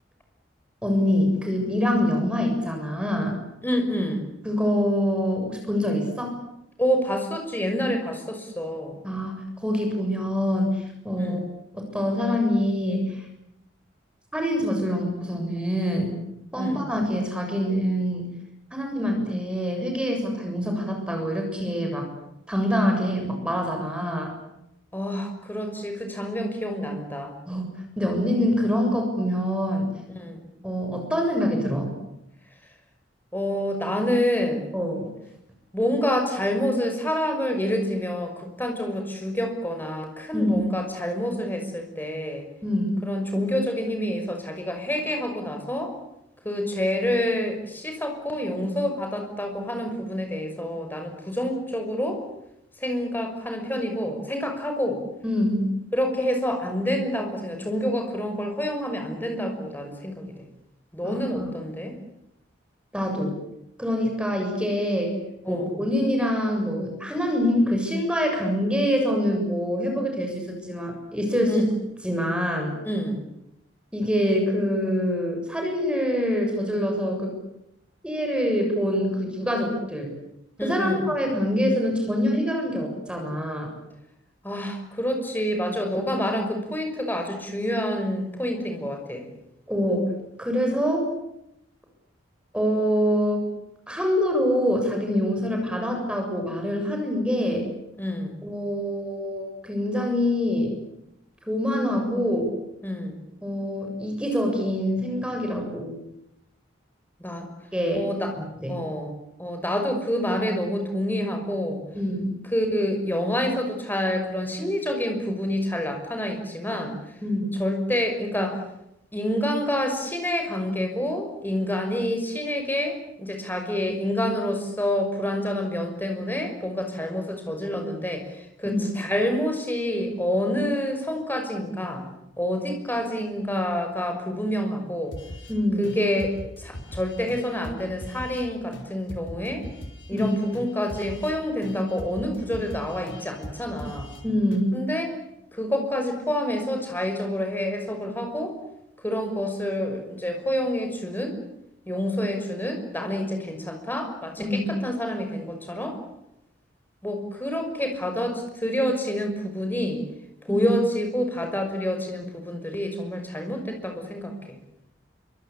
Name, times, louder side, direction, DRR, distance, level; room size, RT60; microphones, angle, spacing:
voice 1, 0.8-3.4 4.4-6.4 9.0-11.4 11.7-13.2 14.3-16.2 16.5-18.3 18.7-22.0 22.5-24.3 27.5-27.6 28.0-29.9 30.6-31.9 34.7-35.1 40.3-40.6 42.6-43.0 55.2-55.7 61.0-61.5 62.9-63.4 63.8-65.2 65.5-71.7 72.0-72.7 73.9-77.4 78.0-80.1 80.6-83.7 89.7-90.1 90.4-91.1 92.5-93.5 93.9-97.7 98.4-100.8 101.5-102.5 103.4-106.0 107.7-108.0 108.4-108.7 111.9-112.4 117.2-117.5 128.6-128.8 135.5-135.9 140.1-140.3 144.2-144.8 154.4-154.7 160.5-160.7, equal, 5° right, 2 dB, 7.1 m, -25 dB
voice 2, 3.6-4.3 6.8-9.0 11.2-11.4 16.5-16.8 24.9-27.3 30.2-30.4 33.3-34.6 35.7-42.5 43.0-46.0 46.4-52.2 52.8-55.0 55.9-60.5 60.9-62.0 65.4-65.7 71.5-71.6 72.8-73.2 80.6-81.0 84.4-89.3 98.0-98.4 102.8-103.2 107.2-107.5 108.0-108.3 108.7-111.8 112.5-116.9 117.6-118.6 119.1-132.0 132.4-135.1 135.8-139.6 140.1-144.1 144.7-145.1 145.5-148.6 149.0-151.4 151.9-156.0 157.0-160.0 160.4-164.6, equal, 10° left, 4 dB, 5.9 m, -27 dB
sound 1, 135.1-135.5 135.8-138.4 138.7-138.8 139.1-141.3 141.6-144.2 144.5-144.6, equal, 75° left, 5.0 m, -40 dB
26.5 x 25.0 x 8.7 m, 0.84 s
head